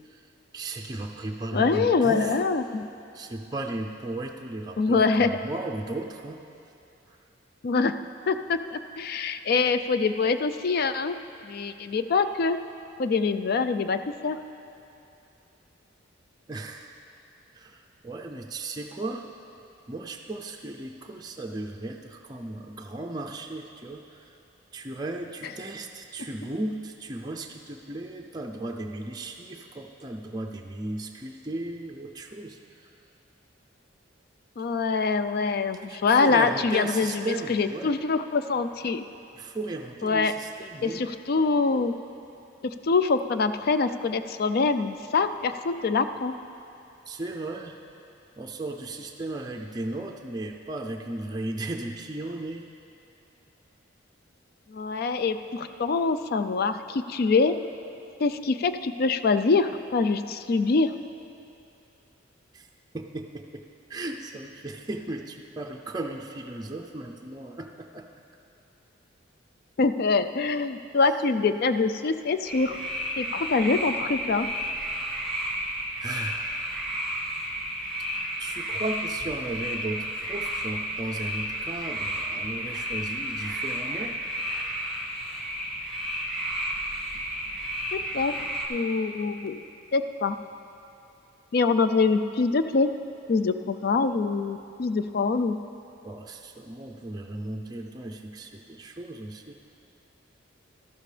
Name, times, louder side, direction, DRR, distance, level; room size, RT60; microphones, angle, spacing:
voice 1, 0.5-2.4 3.1-6.4 7.1-7.2 16.5-17.0 17.5-19.3 19.9-24.3 24.7-32.9 35.9-38.0 39.3-41.1 47.1-47.8 48.4-52.7 62.5-62.7 62.9-63.6 63.9-68.1 71.0-71.2 76.0-76.7 78.4-84.1 96.0-99.6, right 2 dB, 20° right, 2 dB, 0.5 m, -35 dB
voice 2, 1.5-2.8 4.8-5.3 7.6-8.0 8.3-11.2 11.4-12.6 13.0-14.4 34.6-39.0 40.0-40.3 40.8-41.9 42.9-46.3 54.7-57.5 58.2-60.9 69.8-72.8 73.2-74.5 87.9-88.3 88.7-89.6 89.9-90.4 91.5-92.9 93.3-95.6, left 4 dB, 50° left, 10 dB, 0.4 m, -24 dB
sound 1, 72.5-88.7, equal, ahead, 1.7 m, -32 dB
13.0 x 12.0 x 3.3 m, 2.8 s
head